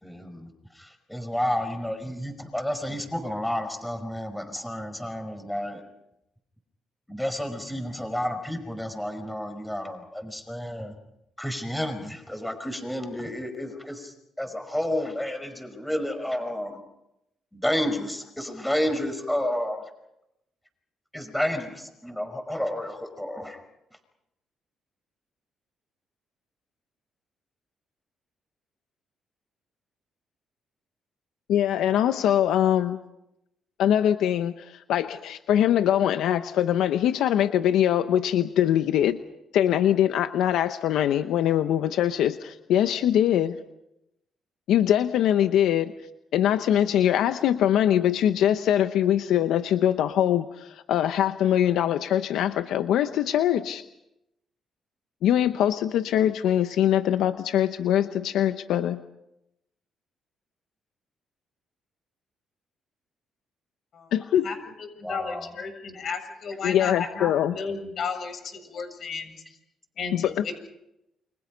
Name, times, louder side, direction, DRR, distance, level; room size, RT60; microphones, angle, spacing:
voice 1, 0.0-0.5 0.8-5.8 7.1-10.9 11.4-16.8 17.5-19.8 21.1-23.6 65.0-65.5, left 1 dB, 5° left, 7 dB, 5.4 m, -31 dB
voice 2, 31.5-33.0 33.8-39.2 39.5-43.6 44.7-45.9 46.3-53.8 55.2-59.0 64.1-64.5 66.6-67.5 70.1-70.4, left 10 dB, 85° left, 10 dB, 0.9 m, -23 dB
voice 3, 64.4-69.4 70.0-70.5, left 5 dB, 60° left, 6 dB, 7.6 m, -34 dB
29.5 x 24.5 x 5.3 m, 0.87 s
cardioid pair, 90°, 0 cm